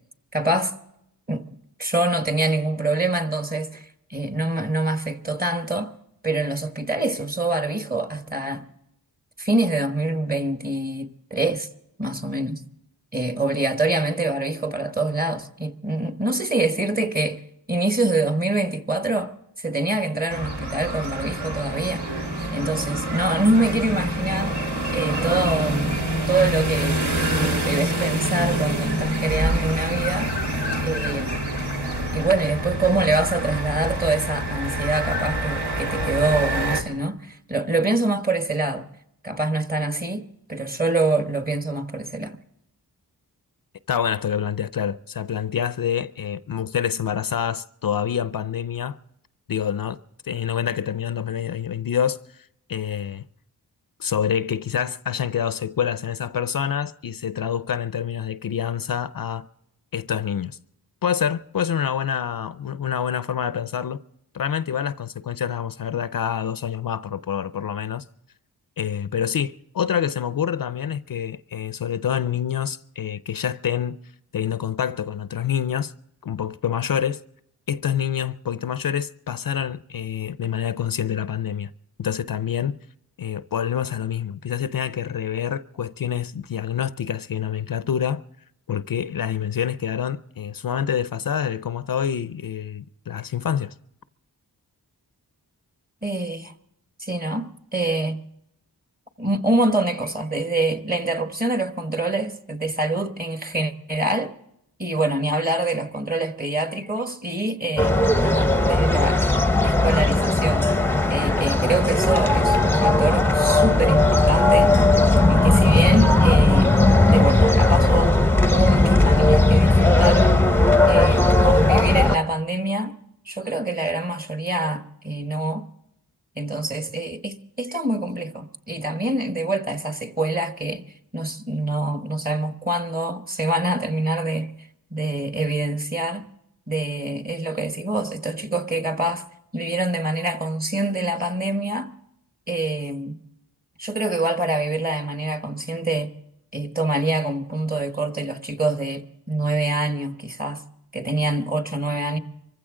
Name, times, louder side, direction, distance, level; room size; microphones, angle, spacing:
voice 1, 0.3-0.7 1.3-1.5 1.8-5.9 6.2-8.6 9.4-11.7 12.0-12.6 13.1-17.4 17.7-22.1 22.5-24.6 24.9-27.0 27.3-30.3 30.8-31.4 32.1-38.9 39.2-42.4 96.0-96.5 97.0-98.2 99.2-104.3 104.8-110.7 111.1-114.8 115.3-116.7 117.1-120.4 120.9-122.9 123.3-125.7 126.4-130.8 131.1-134.5 134.9-136.3 136.7-139.2 139.5-141.9 142.5-143.2 143.8-146.1 146.5-150.6 150.9-152.2, right 2 dB, 20° right, 1.3 m, -25 dB
sound 1, 20.3-36.8, right 1 dB, 85° right, 2.2 m, -26 dB
voice 2, 43.9-49.0 49.5-50.0 50.2-53.2 54.0-59.5 59.9-60.6 61.0-64.0 64.3-68.0 68.8-74.0 74.3-75.9 76.2-77.2 77.7-81.7 82.0-82.8 83.2-88.2 88.7-93.7, left 8 dB, 60° left, 0.5 m, -26 dB
sound 2, 107.8-122.2, left 2 dB, 5° left, 0.7 m, -17 dB
25.0 x 15.0 x 3.7 m
wide cardioid pair, 70°, 39 cm